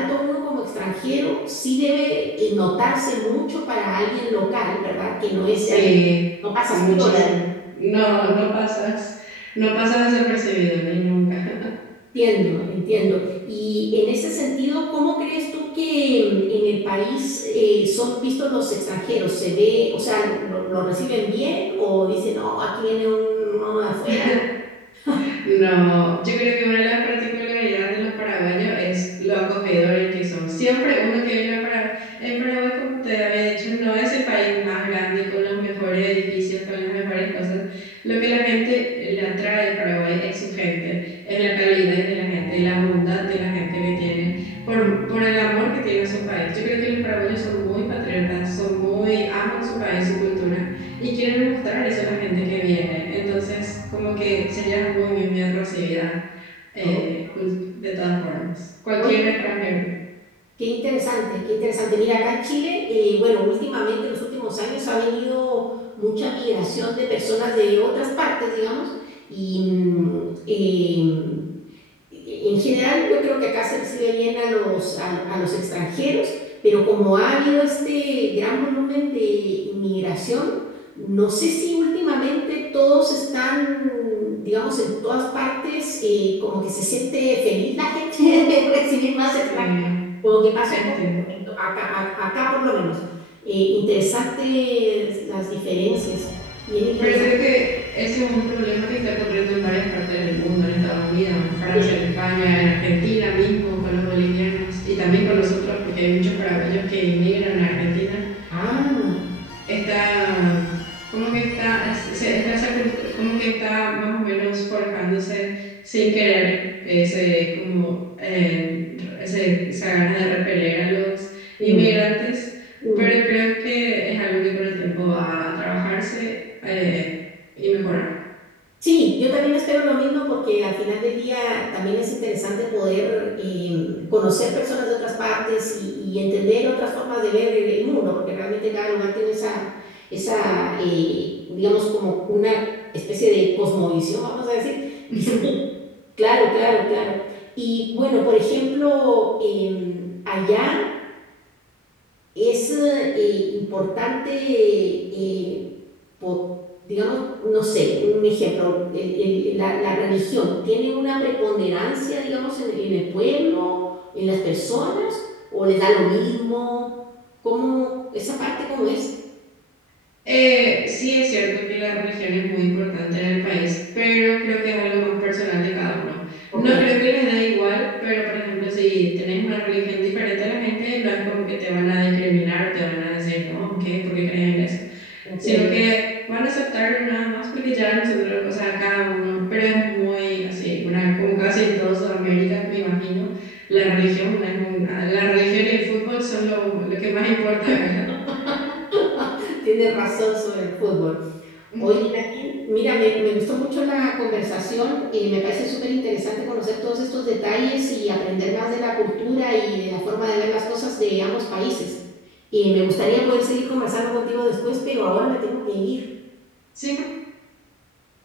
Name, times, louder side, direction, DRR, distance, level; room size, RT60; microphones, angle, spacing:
voice 1, 0.0-5.9 6.4-7.3 12.1-24.3 25.0-25.2 44.7-44.9 56.8-57.0 59.0-59.1 60.6-65.7 66.0-68.9 69.3-71.4 72.1-76.3 76.6-80.6 81.0-89.7 90.2-90.8 91.5-93.0 93.4-96.2 96.7-97.1 101.7-101.9 108.5-109.2 121.6-121.9 122.8-123.1 128.8-142.6 142.9-145.3 146.2-147.2 147.6-150.9 152.3-155.6 156.2-156.4 156.8-163.8 164.1-165.2 165.5-166.9 167.4-169.1 176.5-176.8 185.2-185.7 197.7-201.2 201.8-211.9 212.5-216.0, equal, 15° right, -12 dB, 1.1 m, -21 dB
voice 2, 5.7-6.2 6.7-7.5 7.7-11.7 24.1-24.5 25.2-59.9 89.4-90.1 90.7-91.3 97.0-108.7 109.7-110.7 111.1-126.4 126.6-127.2 127.6-128.1 145.1-145.5 170.2-198.0 198.3-198.7 201.7-202.2 216.7-217.0, right 2 dB, 10° left, -17 dB, 0.9 m, -21 dB
sound 1, 42.4-55.2, left 1 dB, 50° right, 0.8 m, -35 dB
sound 2, 95.9-113.5, left 3 dB, 75° left, 0.4 m, -35 dB
2.6 x 2.3 x 2.3 m, 1.1 s
head